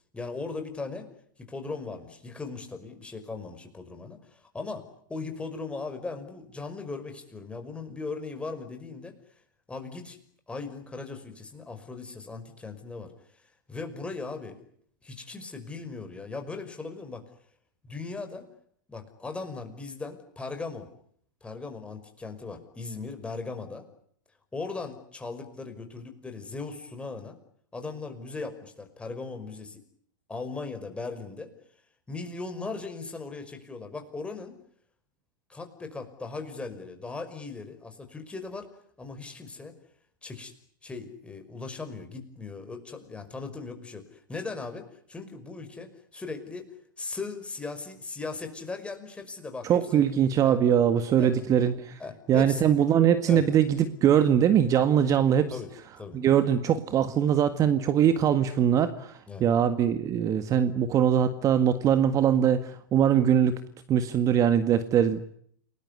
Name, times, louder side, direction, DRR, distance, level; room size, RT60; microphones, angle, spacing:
voice 1, 0.1-1.1 1.4-9.1 9.7-10.2 10.5-14.6 15.0-17.2 17.8-18.5 18.9-20.9 21.4-23.9 24.5-27.4 27.7-29.8 30.3-31.5 32.1-34.6 35.5-38.7 39.0-39.8 40.2-40.5 40.8-46.7 47.0-50.0 50.4-50.6 51.2-51.3 52.0-52.7 53.3-53.4 55.5-55.7 56.0-56.2 59.3-59.5, left 3 dB, 10° left, 6 dB, 5.6 m, -38 dB
voice 2, 49.6-52.0 52.3-55.6 56.1-63.6 63.9-65.2, right 9 dB, 30° right, 10 dB, 1.8 m, -22 dB
29.5 x 20.0 x 9.8 m, 0.66 s
hypercardioid pair, 105°, 11 cm